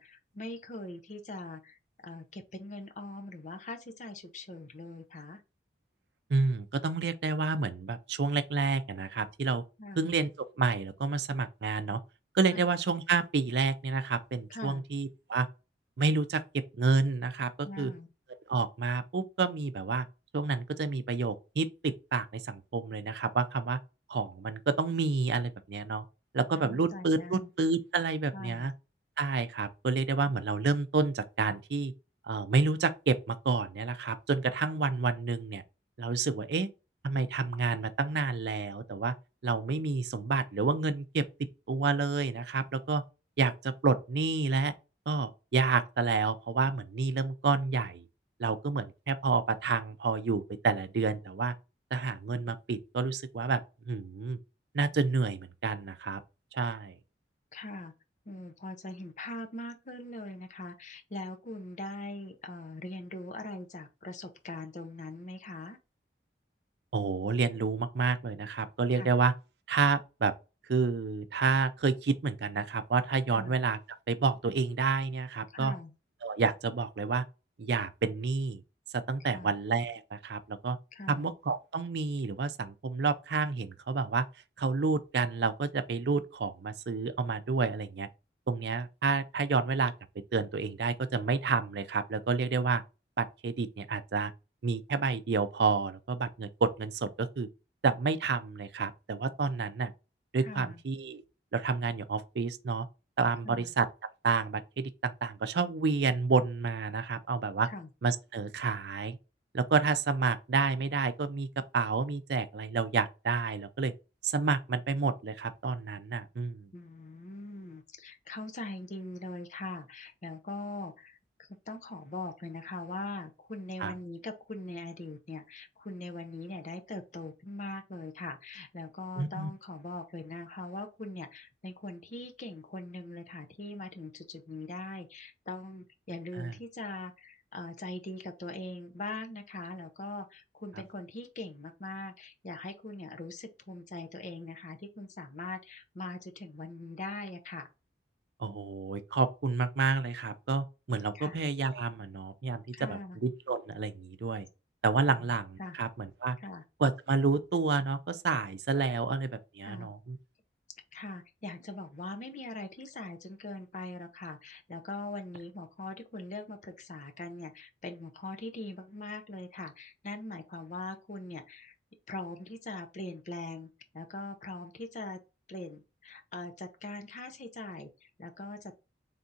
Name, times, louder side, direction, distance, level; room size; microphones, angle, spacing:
voice 1, 0.0-5.4 9.8-10.0 12.5-12.6 14.5-14.8 17.6-18.1 26.6-27.5 28.3-28.7 57.5-57.9 58.3-65.8 68.9-69.1 73.3-73.6 75.5-75.9 79.2-79.6 80.9-81.3 100.4-100.8 103.4-103.7 107.6-107.9 116.7-147.7 151.1-151.4 152.7-153.2 155.1-155.3 155.6-155.8 156.4-156.6 159.6-159.9 160.9-171.7 172.1-173.7 173.9-175.2 175.5-178.8, left 2 dB, 40° left, 0.6 m, -42 dB
voice 2, 6.3-9.6 10.0-10.3 10.6-12.0 12.3-15.5 16.0-16.4 16.8-17.9 18.5-20.1 20.3-23.8 24.1-26.0 26.3-28.7 29.2-31.9 32.3-35.6 36.0-36.7 37.0-39.1 39.4-41.2 41.7-43.0 43.4-44.7 45.1-48.0 48.4-51.5 51.9-53.6 53.9-54.4 54.7-56.2 56.5-56.9 66.9-69.3 69.7-70.3 70.7-73.8 74.1-75.7 76.2-77.2 77.6-78.6 78.9-80.8 81.1-84.2 84.6-88.1 88.5-89.9 90.3-92.8 93.2-94.3 94.6-97.5 97.8-99.9 100.3-101.2 101.5-102.9 103.2-103.9 104.2-107.7 108.0-109.2 109.5-111.5 111.7-113.9 114.2-116.7 123.8-123.9 129.2-129.5 136.4-136.5 148.4-154.5 154.8-156.4 156.8-159.3 159.5-160.2, right 4 dB, 65° right, 0.4 m, -29 dB
4.0 x 3.5 x 2.5 m
head